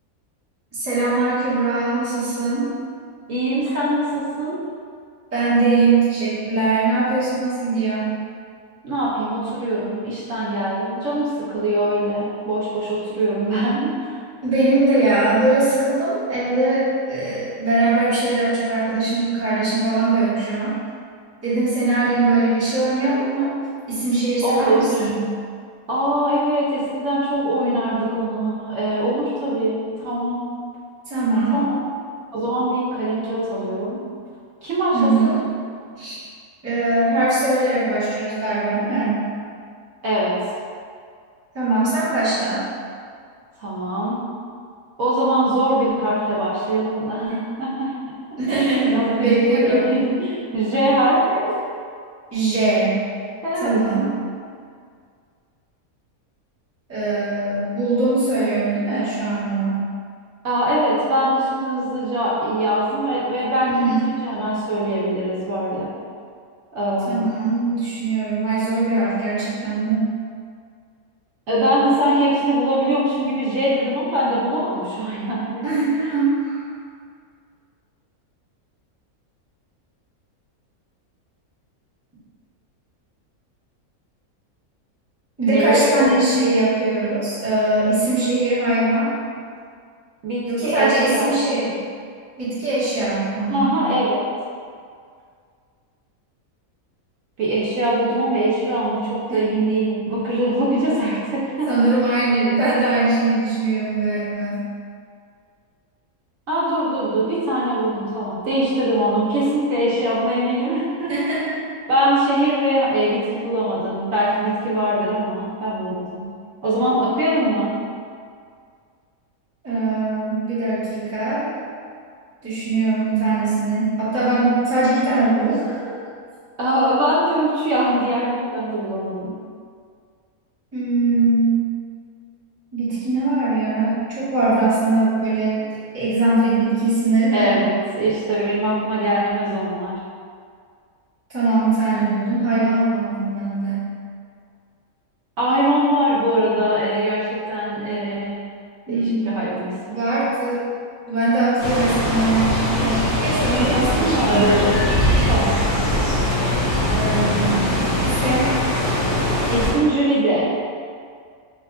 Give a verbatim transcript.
Selamlar Kübra, nasılsın? İyiyim, sen nasılsın? Ben de iyiyim, teşekkürler. Ne yapıyorsun, nasıl gidiyor? Ne yapayım, oturuyorum. İşten geldim. Canım sıkılıyor öyle. Boş boş oturuyorum ben. Benim de ya, böyle sıkıldım. Evde e, beraber bir şeyler yapacak arkadaşım, kardeşim falan da yok şu an. Dedim seni arayayım, böyle bir şey oynayalım mı? İsim şehir sever Olur. misin? Aa evet, eskiden çok oynardık onu. Ee, olur tabii. Tamam. Tamam. Tamam. O zaman bir kalem kağıt alıyorum. Kim Hı hı. başlasın? E, Harf söyleyerek başlıyoruz galiba, değil mi? Evet. Tamam, sen başla. Tamam. O zaman zor bir harfle başlayalım da. Biraz bildiğim Bekliyorum. bileyim. J harfi. J. Evet. Tamam. E, bulduğumu söylüyorum, değil mi şu an bunu? Aa, evet, ben şimdi hızlıca yazdım ve, ve Hı belki hı. bitirince hemen söyleyebiliriz böyle. Am, Tamam, düşünüyorum. Ay, zor bir harf gerçekten bu. e, ben de sanki hepsini bulabiliyormuşum gibi J dedim ama ben de bulamadım şu an yani. Bir de kaç Neyleri tane buldun? şey yapıyoruz? Ee, isim, şehir, hayvan. Yoksa Bitki, sadece isim, eşya. şehir. Bitki, eşya mı? Tamam. Aha, evet. Bir eşya buldum ama eşya mı? Çok da emin değilim. Bakır bakacağız artık. Sanırım aynı. Ben de aynı şeyi düşünüyorum galiba. Aa, dur dur dur. Bir tane buldum, tamam. Değiştirdim onu. Kesinlikle eşya, buna eminim. Ben şehir ve e, bitki bulamadım. Belki bitki vardır ama ben bulamadım. O zaman okuyorum mu? Ee, Bir dakika. Düşünüyorum bir tanesini. Hatta ben sadece iki tane buldum. Aa, ben de üç, yani diğerlerini ben de bulamadım. Hmm, bitki ne var ya? Çok vardır aslında böyle egzantrik bitki isimleri de. Evet, işte benim aklıma gelmez onlar. Tamam, bir tane buldum. Hayvan bulamadım ben de. Hayvan var bu arada, e, gerçekten e, değişik bir Hmm, hayvan ismi. vardı. Ben de hatırlamıyorum. Neyse, bunu pas Nasıl geçiyorum. çağırıyoruz? Tamam. Ee, isim İsim Jülide.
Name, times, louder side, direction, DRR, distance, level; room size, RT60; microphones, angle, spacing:
voice 1, 0.7-2.7 5.3-8.0 14.4-20.7 21.4-23.5 23.9-25.1 31.1-31.6 34.9-35.4 36.0-36.2 36.6-39.2 41.5-42.6 48.4-49.8 52.3-53.0 53.6-54.1 56.9-59.8 63.6-64.0 67.0-70.1 75.6-76.6 85.4-89.1 90.4-91.7 92.4-93.7 99.3-99.4 101.7-104.6 111.1-111.9 119.6-121.5 122.4-125.8 130.7-131.6 132.7-137.6 141.3-143.8 148.9-149.3 149.9-150.6 151.1-154.5 156.9-157.6 158.0-158.5, right 2 dB, 15° right, -12 dB, 0.8 m, -21 dB
voice 2, 3.3-4.6 8.8-14.2 24.4-24.9 25.9-30.4 31.5-31.7 32.3-34.0 34.6-35.3 40.0-40.3 43.6-44.1 45.0-48.1 48.5-51.5 53.4-53.8 60.4-65.9 66.7-67.3 71.5-75.7 76.0-76.1 85.5-86.3 90.2-91.3 93.5-94.3 97.4-101.9 106.5-111.1 111.9-116.2 116.6-117.7 126.6-129.3 137.3-139.9 145.4-148.5 148.9-150.0 153.9-154.8 155.3-155.6 159.5-160.4, right 1 dB, 65° right, -8 dB, 1.0 m, -22 dB
sound 1, 151.6-159.7, left 1 dB, 40° left, 0.9 m, -21 dB
4.1 x 2.3 x 2.3 m, 2.1 s
omnidirectional pair, 1.5 m